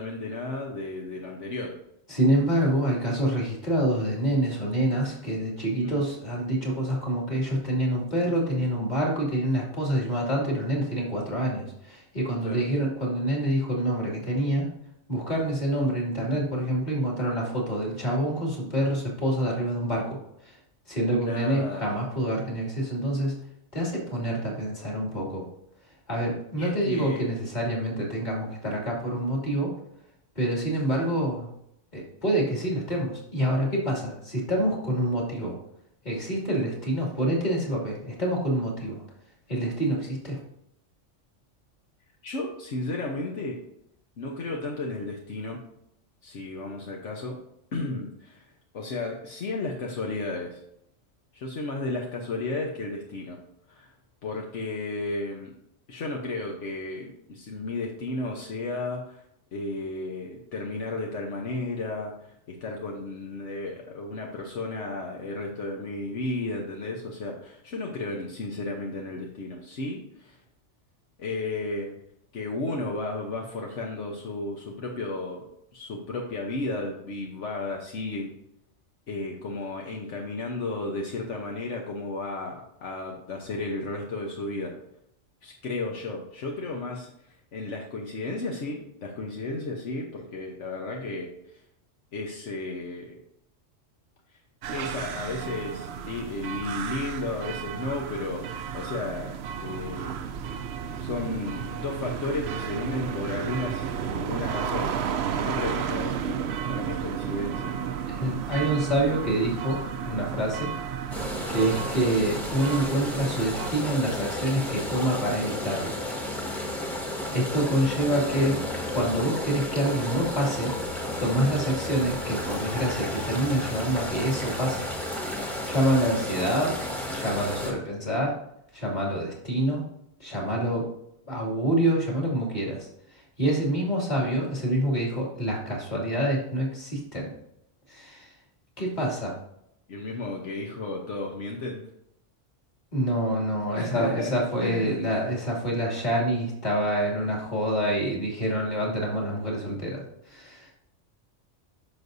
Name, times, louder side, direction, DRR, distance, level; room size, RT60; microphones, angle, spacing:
voice 1, 0.0-1.8 5.8-6.0 12.4-12.7 21.2-22.0 26.6-27.3 42.2-43.6 44.2-45.6 46.2-47.4 47.7-48.5 48.7-50.6 51.3-53.4 53.7-53.9 54.2-55.5 55.9-59.2 59.5-70.4 71.2-71.9 72.3-75.5 75.7-78.3 79.1-84.8 85.4-91.6 92.1-93.2 94.3-94.4 94.7-99.3 99.6-100.1 101.0-108.0 118.1-118.7 128.0-128.3 139.9-141.8 143.7-144.3 144.6-144.9, left 2 dB, 75° left, 0 dB, 1.3 m, -33 dB
voice 2, 2.1-14.7 15.1-20.6 20.9-23.4 23.7-25.5 26.1-29.7 30.4-31.5 31.9-35.6 36.0-39.0 39.5-40.4 108.1-110.7 111.5-116.0 116.6-116.8 117.3-118.6 118.9-120.7 121.2-124.9 125.4-126.8 127.1-128.3 128.7-129.9 130.2-130.9 131.3-137.3 137.9-138.3 138.8-139.4 142.9-150.7, right 1 dB, 35° left, -3 dB, 2.7 m, -27 dB
sound 1, 94.6-113.7, right 8 dB, 65° right, 0.8 m, -33 dB
sound 2, 111.1-127.7, left 1 dB, ahead, 1.2 m, -32 dB
10.5 x 6.3 x 2.7 m, 0.75 s
omnidirectional pair, 1.3 m